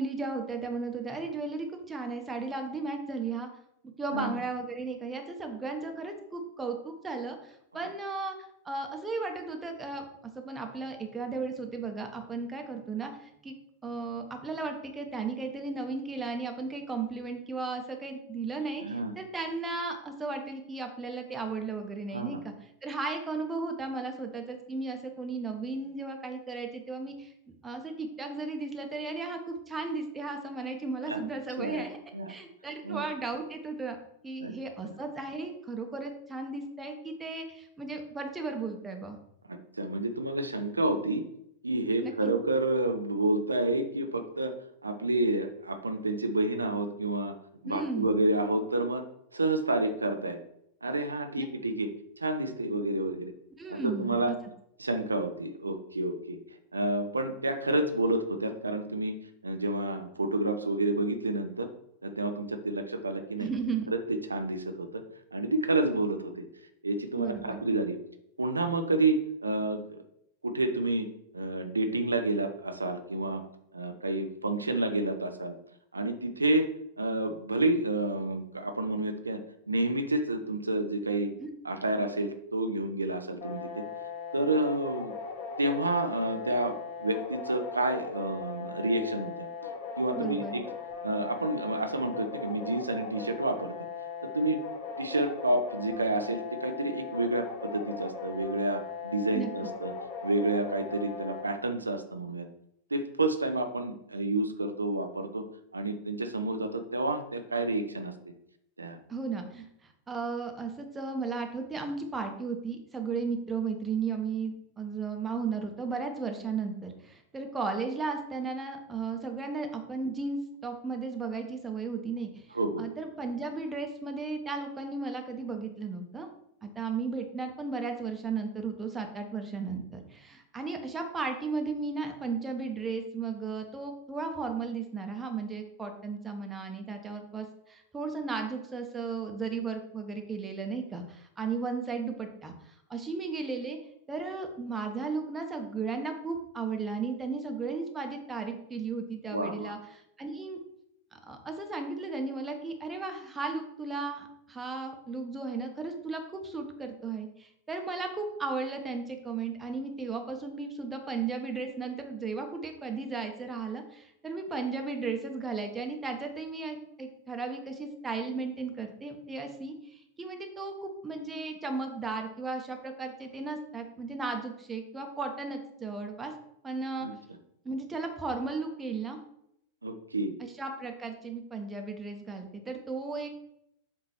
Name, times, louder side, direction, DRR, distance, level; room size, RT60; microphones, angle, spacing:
voice 1, 0.0-3.5 4.0-8.4 8.6-13.5 13.8-22.5 22.8-27.3 27.6-32.0 32.3-34.0 34.2-39.2 42.0-42.3 47.6-48.2 51.4-51.5 53.6-54.4 63.4-63.9 67.2-67.6 81.4-81.5 90.1-90.6 99.3-99.5 109.1-126.3 126.6-143.8 144.1-150.6 151.1-176.3 176.6-177.1 177.6-179.2 180.6-183.3, right 4 dB, 15° right, 4 dB, 1.0 m, -35 dB
voice 2, 18.8-19.1 22.1-22.4 31.0-31.2 31.6-31.9 32.1-32.3 32.8-33.0 34.4-34.5 39.5-41.2 41.6-44.5 44.8-47.4 47.6-49.0 49.3-50.4 50.8-51.9 52.2-53.3 53.7-54.3 54.8-56.4 56.7-59.2 59.4-61.7 62.0-63.5 63.9-64.0 64.3-65.0 65.3-66.4 66.8-68.0 68.4-70.0 70.4-71.1 71.3-73.4 73.7-75.5 75.9-76.7 77.0-79.4 79.7-81.3 81.6-83.8 84.3-85.1 85.6-89.5 90.0-90.6 91.0-93.7 94.3-94.6 95.0-99.9 100.2-102.5 102.9-105.5 105.7-108.1 108.8-109.0 122.5-122.9 149.2-149.7 177.0-177.1 179.8-180.3, right 2 dB, 80° right, 7 dB, 0.6 m, -29 dB
sound 1, 83.4-101.4, left 5 dB, 50° left, 2.0 m, -39 dB
7.5 x 3.0 x 4.4 m, 0.76 s
figure-of-eight pair, 90°, 0 cm